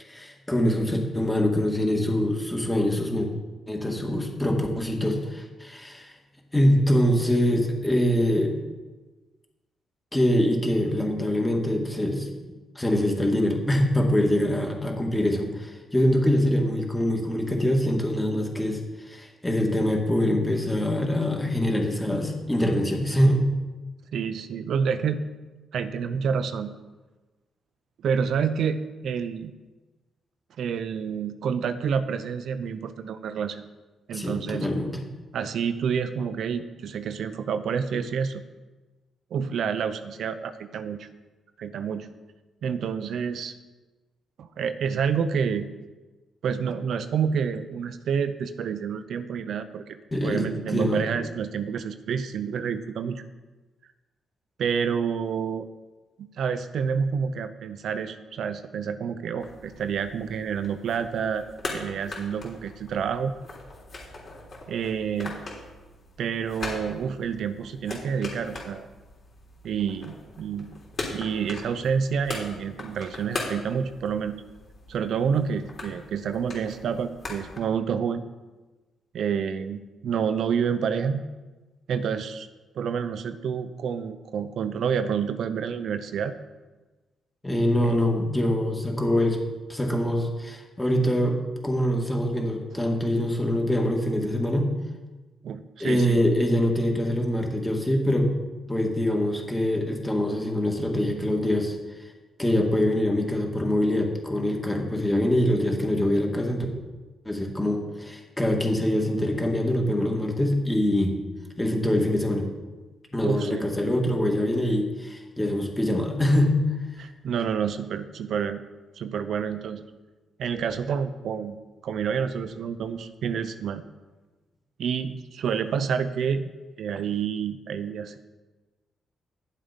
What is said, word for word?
que uno es un ser humano, que uno tiene sus, sus sueños, sus metas, sus propósitos. Entonces, eh, que, y que lamentablemente se, se necesita el dinero para poder llegar a, a cumplir eso. Yo siento que ella sería muy, como muy comunicativa, siento nada más que es, es el tema de poder empezar a generar esas intervenciones. Sí, sí, lo- es que ahí tienes mucha razón. Pero sabes que el, el contacto y la presencia es muy importante en una relación. Sí, Entonces, totalmente. así tú digas como que "Ey, yo sé que estoy enfocado por esto y eso y eso". Uf, la, la ausencia afecta mucho, afecta mucho. Entonces, eh, es algo que, pues no, no es como que uno esté desperdiciando el tiempo ni nada, porque obviamente el Eh, tiempo en pareja Claro. es, no es tiempo que se desperdicia, siento que se disfruta mucho. Pero a veces tendemos como que a pensar eso, ¿sabes? A pensar como que, oh, estaría como que generando plata, eh, haciendo como que este trabajo, eh, pero uf, el tiempo se tiene que dedicar, o sea, y, y, y esa ausencia en, en relaciones afecta mucho, por lo menos. Sobre todo uno que, que, que está como que en esa etapa, que es un adulto joven, eh, no, no vive en pareja, entonces, por lo menos, no sé tú con, con, con tu novia, pero tú te puedes ver en la universidad. Eh, no, no, yo saco es, sacamos, ahorita como no nos estamos viendo tanto y no solo nos veamos los fines de semana, Uf, sí, sí. eh, ella no tiene clase los martes, yo sí, pero pues digamos que estamos haciendo una estrategia que los días que ella puede venir a mi casa por movilidad con el carro, pues ella viene y los días que no yo voy a la casa, entonces es como cada quince días intercambiando, nos vemos los martes y el, fin- todo el fin de semana. Nos Uf, vamos a la casa del otro o ella viene y, y hacemos pijamada. no, no, no, súper, súper, súper bueno entonces. En el caso con, con, con mi novia, nosotros nos vamos fin de semana. Y suele pasar que eh, hay, hay días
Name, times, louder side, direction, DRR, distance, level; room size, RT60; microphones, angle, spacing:
voice 1, 0.0-3.3 3.7-6.1 6.5-8.5 10.1-12.3 12.8-23.4 34.1-35.0 50.1-50.5 50.7-51.0 87.4-89.4 89.7-91.4 91.6-94.7 95.8-98.3 98.7-101.8 102.4-106.7 107.3-111.1 111.6-112.5 113.1-116.6, left 1 dB, 10° left, 2 dB, 2.2 m, -24 dB
voice 2, 24.1-25.2 25.7-26.7 28.0-29.5 30.6-33.7 34.1-34.7 35.3-38.4 39.3-41.1 41.6-42.1 42.6-43.5 44.4-45.7 46.4-50.0 50.2-53.2 54.6-55.7 56.2-63.3 64.7-65.4 66.2-68.9 69.6-70.7 71.1-74.4 74.9-78.2 79.1-81.2 81.9-82.5 82.7-86.4 87.8-88.0 95.4-96.2 113.2-113.6 117.0-118.6 119.0-119.9 120.4-121.6 121.8-123.8 124.8-126.4 126.8-128.2, right 7 dB, 70° right, 11 dB, 0.6 m, -28 dB
sound 1, 59.4-77.6, left 2 dB, 45° left, 3.5 m, -40 dB
10.5 x 7.4 x 5.2 m, 1.2 s
cardioid pair, 85°, 0 cm